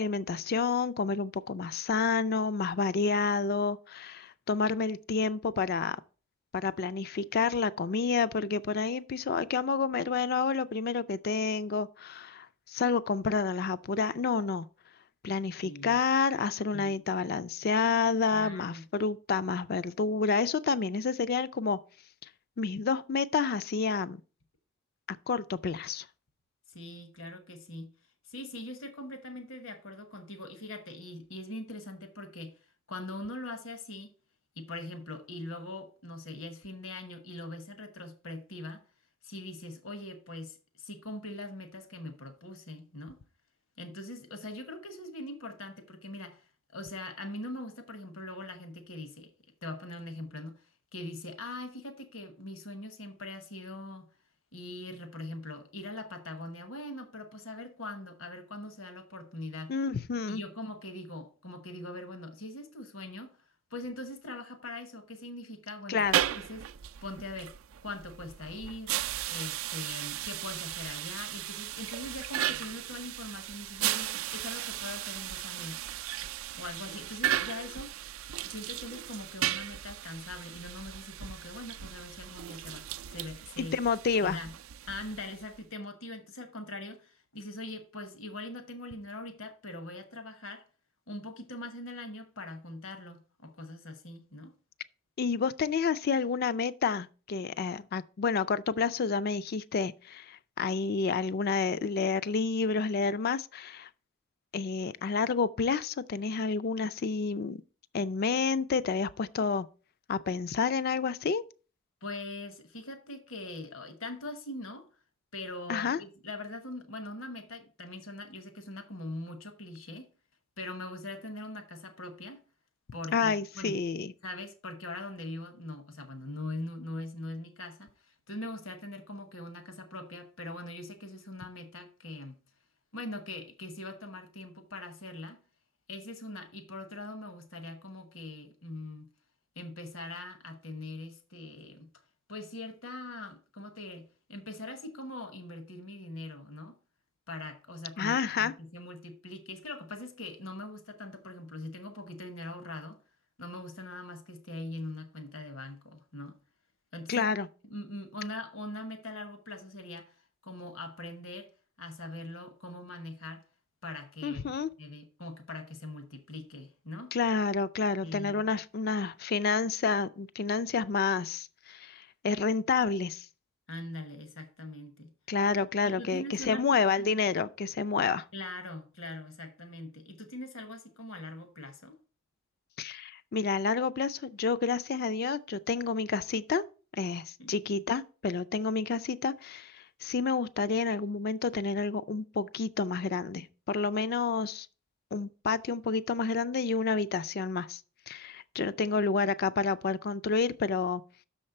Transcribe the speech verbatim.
alimentación, comer un poco más sano, más variado, tomarme el tiempo para, para planificar la comida, porque por ahí empiezo, ay, ¿qué vamos a comer? Bueno, hago lo primero que tengo, salgo a comprar a las apuradas. No, no. Mm, Planificar, hacer una mm, dieta balanceada, más claro. fruta, más verdura, eso también, esas serían como mis dos metas así a, a corto plazo. Sí, claro que sí. Sí, sí, yo estoy completamente de acuerdo contigo. Y fíjate, y, y es bien interesante porque cuando uno lo hace así, y por ejemplo, y luego, no sé, ya es fin de año y lo ves en retrospectiva, si dices, oye, pues sí cumplí las metas que me propuse, ¿no? Entonces, o sea, yo creo que eso es bien importante porque mira, o sea, a mí no me gusta, por ejemplo, luego la gente que dice, te voy a poner un ejemplo, ¿no? Que dice, ay, fíjate que mi sueño siempre ha sido ir, por ejemplo, ir a la Patagonia. Bueno, pero pues a ver cuándo, a ver cuándo se da la oportunidad. Y Ujú. yo como que digo, como que digo, a ver, bueno, si ese es tu sueño, pues entonces trabaja para eso. ¿Qué significa? Bueno, pues Claro, entonces ponte a ver cuánto cuesta ir, este, qué puedes hacer allá. Y entonces, entonces ya como que teniendo toda la información, dices, "Oye, es algo que puedo hacer en dos años o algo así". Entonces ya eso siento que es como que una meta alcanzable y no nomás así como que, bueno, pues a ver si algún día se va, se, ve- y te se, se motiva. da. Anda, exacto, y te motiva. Entonces al contrario, dices, oye, pues igual y no tengo el dinero ahorita, pero voy a trabajar un poquito más en el año para juntarlo o cosas así, ¿no? ¿Y vos tenés así alguna meta que, eh, a- bueno, a corto plazo ya me dijiste, hay alguna de leer libros, leer más? Eh, ¿a largo plazo tenés alguna así en mente? ¿Te habías puesto a pensar en algo así? Pues fíjate que ay, tanto así no, pero Ajá, pues, la verdad, un- bueno, una meta también suena, yo sé que suena como mucho cliché, pero me gustaría tener una casa propia, porque, ay, bueno, sí, ¿sabes? Porque ahora donde vivo, no, o sea, bueno, no es, no, no es, no es mi casa, entonces me gustaría tener como que una casa propia, pero bueno, yo sé que eso es una meta que, bueno, que, que sí va a tomar tiempo para hacerla, esa es una, y por otro lado me gustaría como que mm, empezar a, a tener este pues cierta, ¿cómo te diré? Empezar así como invertir mi dinero, ¿no? Para, o sea, como para que ajá, se multiplique. Es que lo que pasa es que no me gusta tanto, por ejemplo, si tengo poquito dinero ahorrado, no me gusta nada más que esté ahí en una cuenta de banco, ¿no? Entonces, claro. mm, mm, una, una meta a largo plazo sería como aprender a saberlo, cómo manejar para que, Ujú, se dé- como que para que se multiplique, ¿no? claro, claro, tener Eh, unas, unas finanza- finanzas más eh, rentables. ándale, exactamente. Claro, ¿Y claro, tú que, que tienes se una? mueva el dinero, que se mueva. Claro, claro, exactamente. ¿Y tú tienes algo así como a largo plazo? Mira, a largo plazo, yo gracias a Dios, yo tengo mi casita, es chiquita, pero tengo mi casita. Sí me gustaría en algún momento tener algo un poquito más grande, por lo menos un patio un poquito más grande y una habitación más. Yo no tengo lugar acá para poder construir, pero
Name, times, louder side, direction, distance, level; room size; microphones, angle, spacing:
voice 1, 0.0-6.0 6.5-14.7 15.2-21.8 22.6-24.2 25.1-26.1 59.7-60.4 65.9-66.2 83.6-84.4 95.2-103.9 104.5-107.6 107.9-109.7 110.1-111.4 115.7-116.0 123.1-124.1 148.0-148.5 157.1-157.5 164.2-164.7 167.1-173.3 175.3-178.2 182.8-186.6 187.0-194.7 195.1-197.8 198.1-201.0, left 5 dB, 50° left, 0.4 m, -29 dB
voice 2, 15.6-16.0 16.7-17.2 18.3-18.8 26.7-27.9 28.3-32.6 32.9-34.1 34.6-38.8 39.2-43.2 43.8-46.4 46.7-49.3 49.6-50.6 50.9-54.1 54.5-59.7 60.3-63.4 63.7-66.7 67.0-67.6 67.8-68.9 69.3-75.8 76.5-78.0 78.4-83.7 84.2-84.5 84.9-90.7 91.1-94.5 112.0-114.9 115.3-120.1 120.6-122.4 122.9-123.8 124.2-132.4 132.9-135.4 135.9-139.1 139.6-141.9 142.3-146.8 147.3-153.0 153.4-156.4 156.9-157.3 157.7-160.1 160.4-161.5 161.8-163.4 163.8-164.5 164.8-167.2 168.0-168.4 173.7-175.1 175.8-177.2 178.3-182.0 187.4-187.6, left 2 dB, 70° left, 1.1 m, -42 dB
sound 1, 66.0-85.6, right 12 dB, 75° right, 0.4 m, -36 dB
6.5 x 4.3 x 6.6 m
head